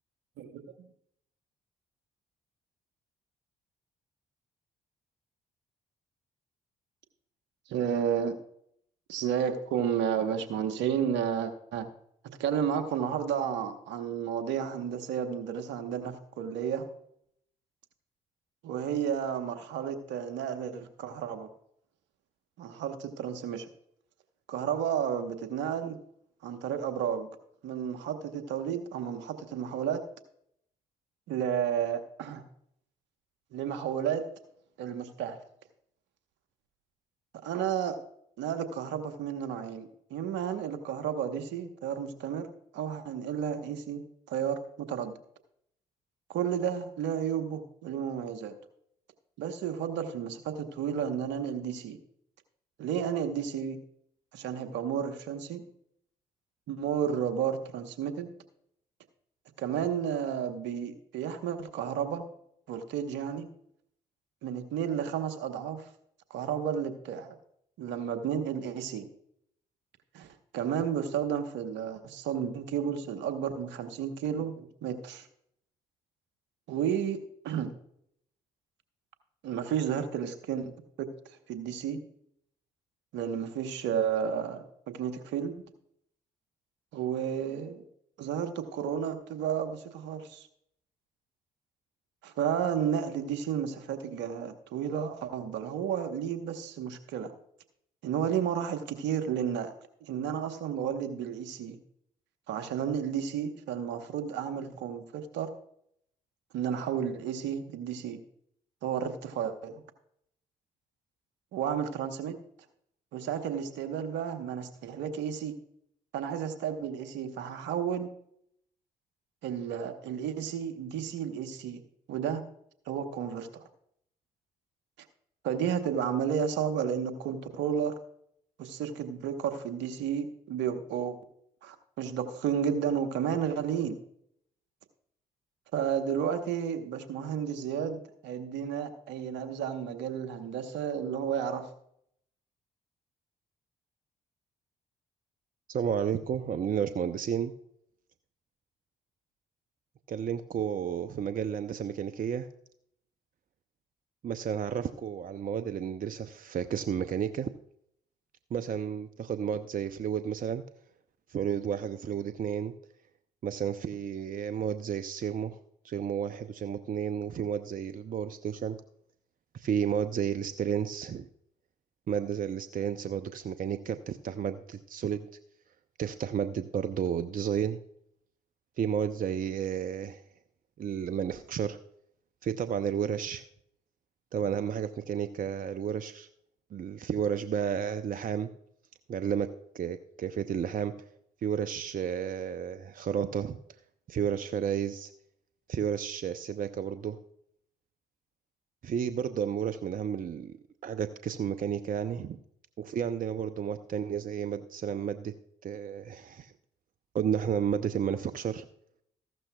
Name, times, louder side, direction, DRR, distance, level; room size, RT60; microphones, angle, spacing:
voice 1, 0.4-0.9 7.7-8.4 9.1-11.9 12.4-16.8 18.6-21.5 22.6-23.7 24.5-26.0 26.4-27.3 27.6-30.0 31.3-32.4 33.5-34.2 34.8-35.4 37.4-38.0 38.4-42.5 42.7-45.1 46.3-48.5 49.4-52.0 52.8-53.8 54.3-55.6 56.7-58.3 59.6-62.2 62.7-63.5 64.4-65.9 66.3-67.4 67.8-69.1 70.1-70.3 70.5-75.3 76.7-77.2 77.4-77.7 79.4-80.7 81.0-81.1 81.5-82.0 83.1-85.5 86.9-87.8 88.2-90.5 92.2-97.3 98.0-99.7 100.0-101.8 102.5-105.5 106.5-108.2 108.8-109.8 111.5-112.3 113.1-115.5 116.1-118.1 119.4-121.8 122.1-122.4 122.9-123.5 125.4-127.9 128.6-131.2 131.6-134.0 135.7-141.7, right 8 dB, 75° right, 8 dB, 1.1 m, -32 dB
voice 2, 145.7-147.5 150.1-152.5 154.2-157.5 158.5-160.6 161.3-162.7 163.4-165.6 165.8-168.8 169.5-171.3 172.1-175.2 176.0-177.8 178.8-180.2 180.8-181.8 182.4-183.4 184.3-186.3 186.7-188.5 189.1-189.5 189.7-190.9 191.4-193.6 194.1-195.1 195.7-197.2 198.8-200.5 200.8-202.4 202.8-205.3 205.6-206.5 207.1-208.6, right 8 dB, 45° right, 11 dB, 0.6 m, -32 dB
14.5 x 12.0 x 2.3 m, 0.70 s
hypercardioid pair, 45°, 19 cm